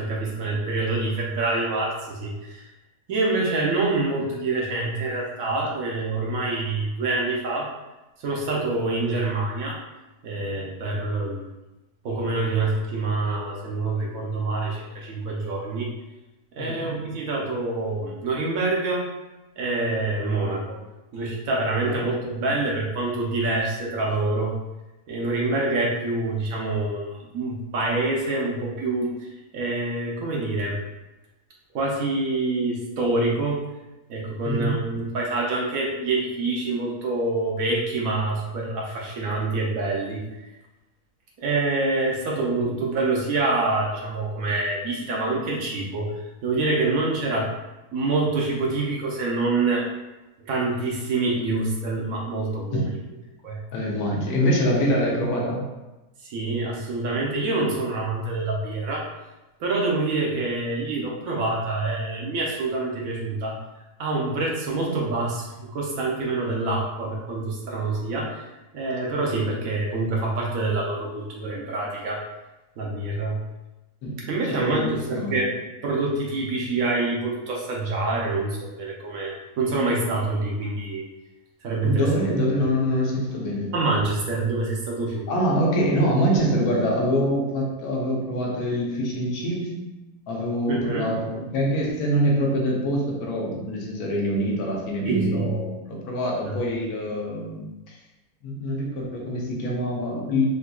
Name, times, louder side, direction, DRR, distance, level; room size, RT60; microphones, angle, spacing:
voice 1, 0.0-2.7 3.1-7.7 8.2-9.8 10.2-11.4 12.0-15.9 16.6-19.1 19.6-20.8 21.1-24.5 25.1-29.3 29.5-30.8 31.7-33.6 34.1-40.2 41.4-47.5 47.9-49.9 50.4-53.0 53.4-53.6 56.2-59.1 59.6-63.6 64.0-68.4 68.7-72.2 72.8-73.4 74.3-75.6 75.8-81.0 81.6-82.1 82.6-82.7 83.7-85.3 90.7-91.1 95.0-95.5 96.5-96.6, right 2 dB, 70° right, -2 dB, 1.0 m, -26 dB
voice 2, 16.6-17.1 21.8-22.0 34.4-34.8 42.6-42.8 52.7-53.1 53.7-55.7 74.0-75.4 81.8-83.7 85.3-89.9 90.3-98.0 98.4-100.5, equal, 80° left, -2 dB, 1.2 m, -25 dB
3.6 x 2.7 x 2.3 m, 1.0 s
omnidirectional pair, 1.6 m